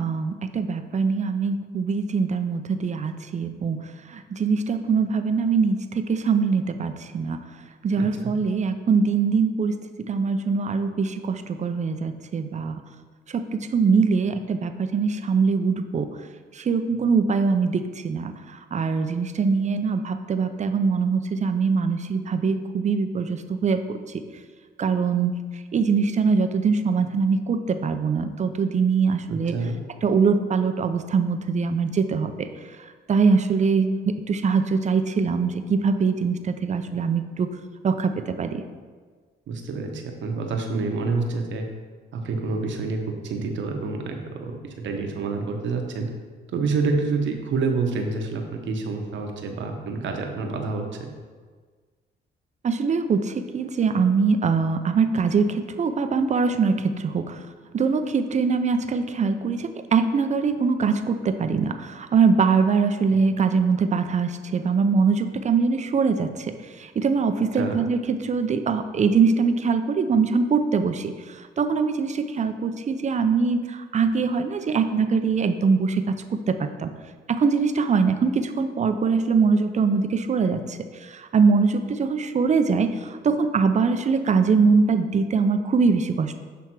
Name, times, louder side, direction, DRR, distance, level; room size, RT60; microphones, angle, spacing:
voice 1, 0.0-7.4 7.8-9.7 10.1-12.8 13.3-16.1 16.5-24.0 24.8-25.3 25.7-29.5 30.0-32.5 32.8-37.5 37.8-38.6 52.6-57.5 57.7-76.1 76.5-76.9 77.3-86.4, right 5 dB, 35° right, 8 dB, 0.5 m, -23 dB
voice 2, 8.0-8.3 29.3-29.8 39.5-41.6 42.1-44.5 44.8-46.1 46.5-50.8 67.6-67.7, right 4 dB, 70° right, 3 dB, 1.0 m, -27 dB
7.4 x 3.4 x 4.6 m, 1.5 s
cardioid pair, 90°, 20 cm